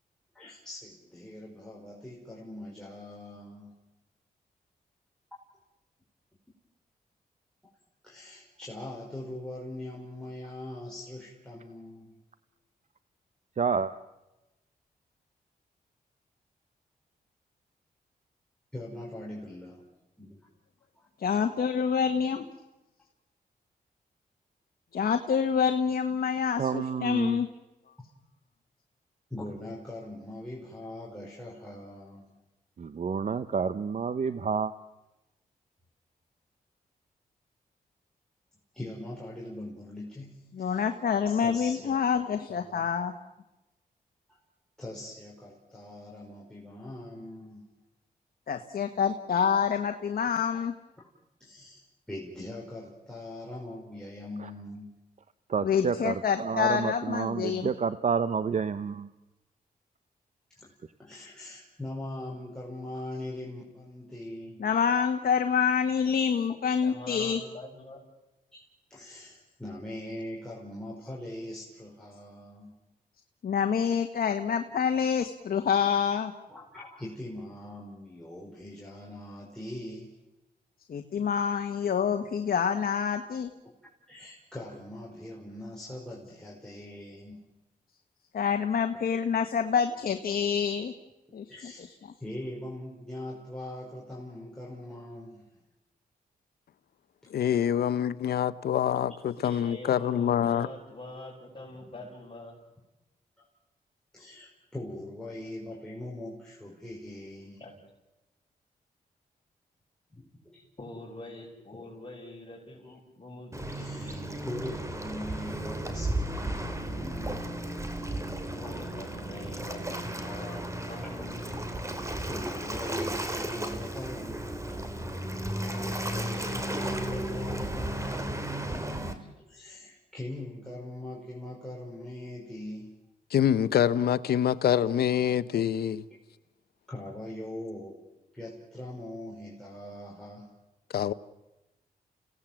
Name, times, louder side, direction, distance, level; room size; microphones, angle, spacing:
voice 1, 0.3-3.8 8.0-12.2 18.7-19.8 20.2-20.4 29.3-32.3 38.7-40.9 41.4-42.2 42.5-42.9 44.3-44.4 44.8-47.7 50.5-50.6 51.0-51.1 51.4-55.0 56.0-56.2 60.5-60.7 61.0-64.7 68.5-68.6 68.9-72.8 75.8-76.0 76.5-80.1 84.1-87.5 91.5-91.9 92.2-95.6 101.8-102.0 103.4-103.5 104.1-107.6 110.1-110.7 111.7-111.9 112.7-112.9 113.6-117.6 119.5-119.6 120.7-120.8 121.2-121.4 121.9-125.4 129.5-132.9 136.9-138.0 138.3-140.6, left 1 dB, 5° left, 5.1 m, -42 dB
voice 2, 13.6-13.9 26.6-27.4 32.8-34.7 54.4-54.5 55.5-59.1, right 6 dB, 50° right, 0.8 m, -29 dB
voice 3, 21.2-22.4 24.9-27.5 40.5-43.1 48.5-50.7 55.6-57.7 64.6-67.4 73.4-76.3 80.9-83.5 88.3-90.9 91.3-91.4, left 7 dB, 70° left, 1.4 m, -27 dB
voice 4, 66.8-68.0 99.4-102.5 107.6-107.7 110.8-114.4 118.6-121.4 125.6-128.7 129.2-129.3 129.6-129.7, left 1 dB, 30° left, 6.8 m, -44 dB
voice 5, 97.3-100.7 133.3-136.0 140.9-141.1, left 9 dB, 90° left, 0.8 m, -25 dB
Waves surf, 113.5-129.1, right 1 dB, 20° right, 2.6 m, -34 dB
30.0 x 17.5 x 7.4 m
cardioid pair, 80°, 16 cm